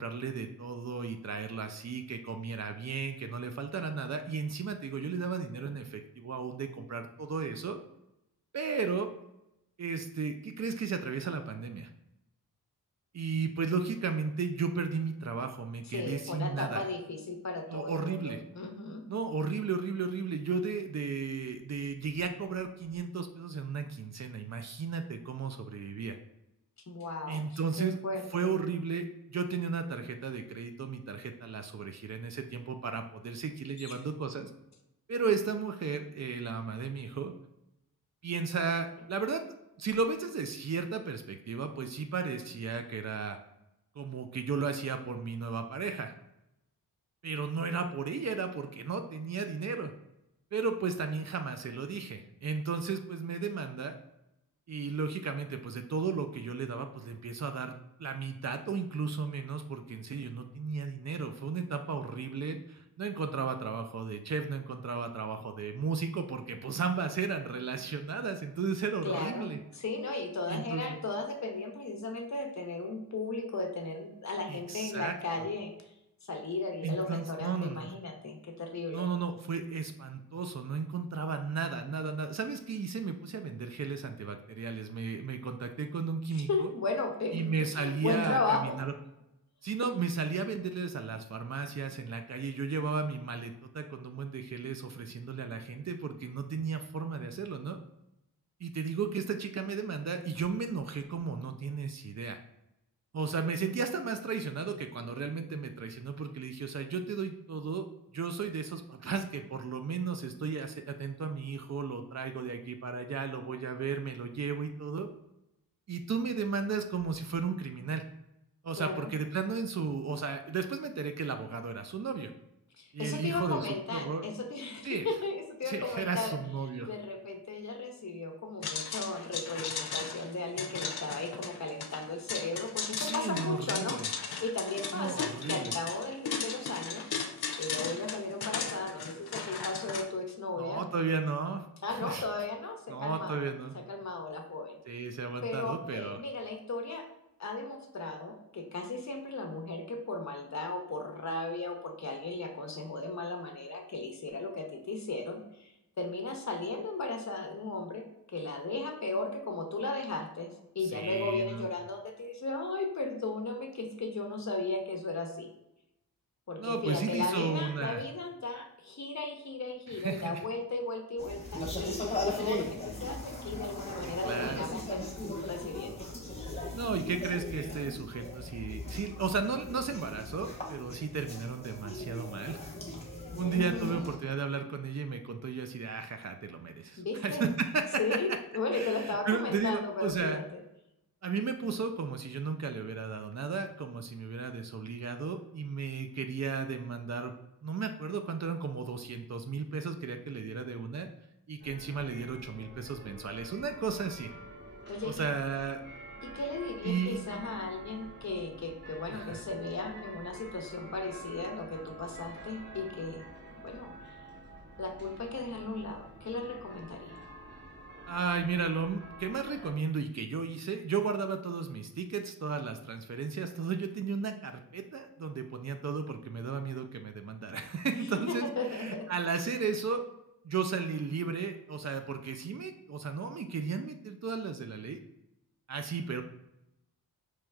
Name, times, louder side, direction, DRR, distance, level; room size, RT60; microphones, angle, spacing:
voice 1, 0.0-7.8 8.5-9.1 9.8-11.9 13.1-16.8 17.7-18.4 19.1-26.2 27.3-28.0 28.3-34.5 35.1-37.3 38.2-39.4 39.8-43.4 44.0-46.2 47.2-49.9 50.5-53.9 54.7-69.6 70.5-71.0 74.5-75.1 76.8-77.9 78.9-86.7 87.3-88.9 89.6-97.8 98.6-102.4 103.1-107.9 108.1-115.1 115.9-118.0 118.6-122.3 122.9-124.3 124.8-125.1 125.7-126.9 133.0-134.1 134.9-135.7 140.6-142.2 142.9-143.7 144.9-146.2 160.9-161.7 166.6-168.0 169.9-170.4 174.0-174.7 176.7-182.6 183.4-187.5 187.7-188.0 188.7-190.4 191.2-197.3 197.6-201.1 201.5-204.3 205.0-205.8 206.8-207.2 209.1-209.4 218.1-228.4 228.7-230.0 230.4-235.0 235.7-236.2, right 5 dB, 45° right, 7 dB, 0.4 m, -34 dB
voice 2, 15.9-19.0 26.9-28.5 33.8-33.9 69.0-75.7 76.3-79.1 86.3-88.8 118.8-119.1 122.8-126.3 126.8-134.0 134.4-137.0 137.6-140.8 141.8-143.4 143.7-144.8 145.4-147.0 147.4-155.7 156.0-165.5 166.5-172.0 172.4-176.1 183.3-184.0 187.0-187.4 188.0-190.4 204.9-205.2 206.2-213.2 213.5-214.1 214.8-217.2 228.3-229.1, left 3 dB, 45° left, 3 dB, 0.8 m, -36 dB
sound 1, 128.6-140.0, left 6 dB, 80° left, 0.6 m, -37 dB
sound 2, 171.2-184.2, left 2 dB, 15° left, 1.0 m, -39 dB
sound 3, 201.6-219.7, right 2 dB, 30° right, 0.8 m, -48 dB
4.5 x 3.1 x 2.3 m, 0.86 s
cardioid pair, 50°, 37 cm